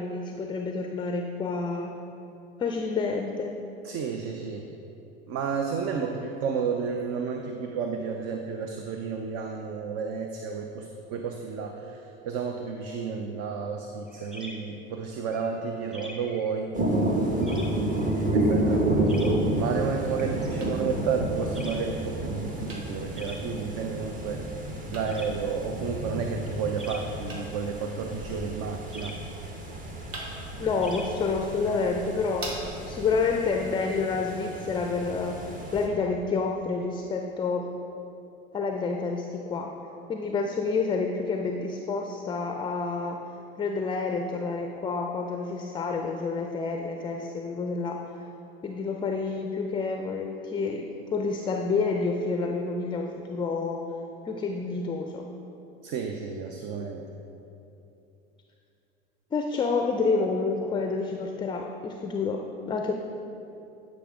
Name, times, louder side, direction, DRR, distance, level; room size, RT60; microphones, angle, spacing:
voice 1, 0.0-2.0 2.6-3.5 30.6-37.8 38.5-39.8 40.1-48.2 48.6-53.9 54.3-55.3 59.3-62.9, left 4 dB, 15° left, 3 dB, 0.4 m, -29 dB
voice 2, 3.8-4.7 5.3-16.7 18.3-24.4 24.9-29.2 31.7-31.8 55.8-57.0, right 5 dB, 50° right, 3 dB, 0.6 m, -32 dB
sound 1, 14.1-31.7, left 1 dB, ahead, 1.3 m, -47 dB
sound 2, 16.7-35.9, right 1 dB, 25° right, 1.1 m, -30 dB
sound 3, 20.2-33.2, right 1 dB, 75° right, 1.3 m, -45 dB
10.0 x 5.3 x 3.6 m, 2.8 s
hypercardioid pair, 80°, 31 cm